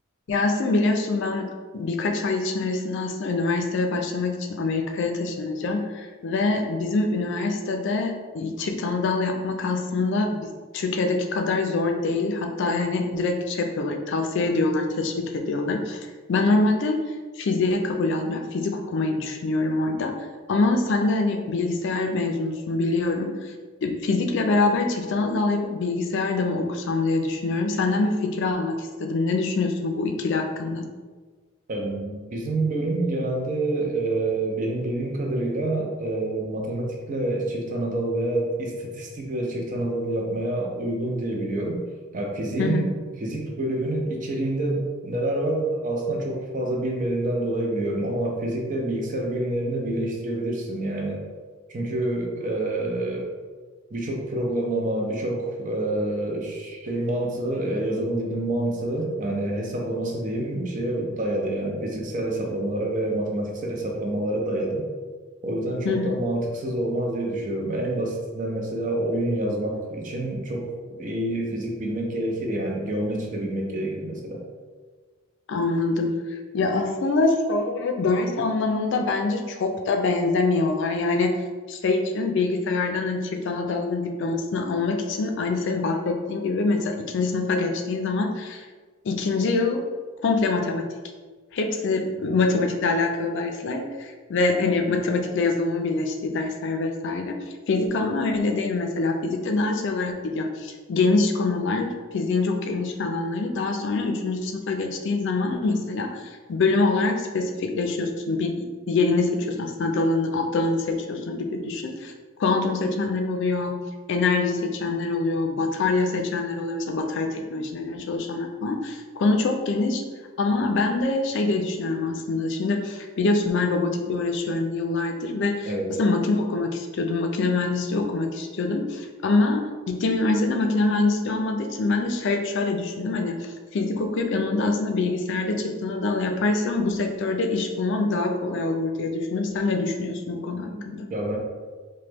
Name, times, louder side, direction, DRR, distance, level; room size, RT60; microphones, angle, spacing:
voice 1, 0.3-1.5 1.7-17.0 17.4-23.5 23.8-30.9 42.6-42.8 65.8-66.2 75.5-81.3 81.7-88.6 89.0-89.8 90.2-90.9 91.5-112.1 112.4-113.8 114.1-120.0 120.4-125.7 126.0-141.1, left 3 dB, 60° left, 4 dB, 0.4 m, -25 dB
voice 2, 31.7-41.8 42.1-42.9 43.2-51.2 51.7-53.3 53.9-64.8 65.4-74.4 125.7-126.0 140.7-140.9 141.1-141.4, right 1 dB, 40° right, 0 dB, 0.5 m, -27 dB
3.0 x 2.1 x 3.3 m, 1.4 s
head